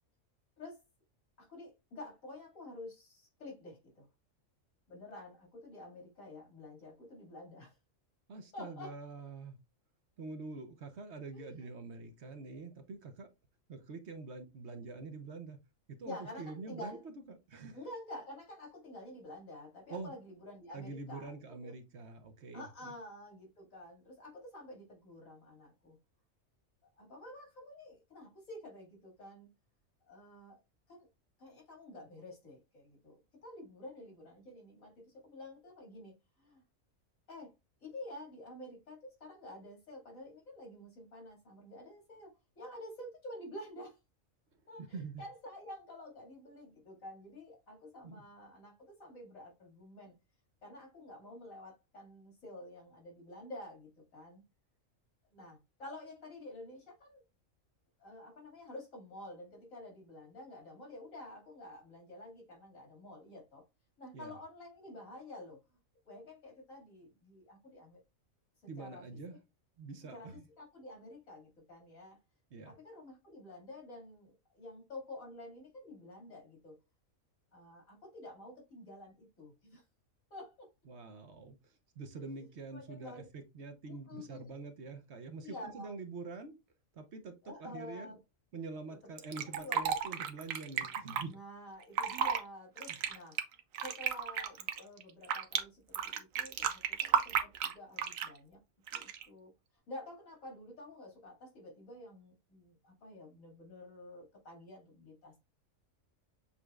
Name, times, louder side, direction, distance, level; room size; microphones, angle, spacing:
voice 1, 1.4-4.1 4.9-7.8 8.5-9.0 11.3-11.7 16.0-17.0 17.7-21.7 22.5-26.0 27.0-29.5 30.0-30.6 30.9-31.1 31.4-36.6 37.3-37.5 37.8-44.0 44.7-50.2 50.6-54.4 55.3-57.2 58.0-63.6 64.0-65.6 66.1-68.0 68.8-69.0 70.1-72.2 72.6-76.8 77.5-79.8 80.3-80.7 82.2-82.4 82.7-83.3 83.9-84.7 85.4-86.0 87.4-88.2 89.2-89.3 89.5-89.8 91.2-93.4 93.8-98.6 98.9-99.5 99.9-105.4, left 1 dB, 85° left, 2.7 m, -49 dB
voice 2, 8.3-9.6 10.2-13.3 13.7-15.6 16.0-17.0 17.3-17.8 19.9-20.1 20.7-22.9 44.8-45.2 48.0-48.2 64.1-64.4 68.7-69.4 69.8-70.5 72.5-72.7 80.9-81.6 82.0-86.6 86.9-88.1 88.5-91.3 92.9-93.0, right 3 dB, 60° right, 1.1 m, -45 dB
Fill (with liquid), 89.2-91.2 91.8-92.4 92.8-95.6 95.9-98.4 98.9-99.3, right 8 dB, 85° right, 1.1 m, -33 dB
7.0 x 3.2 x 2.4 m
omnidirectional pair, 1.4 m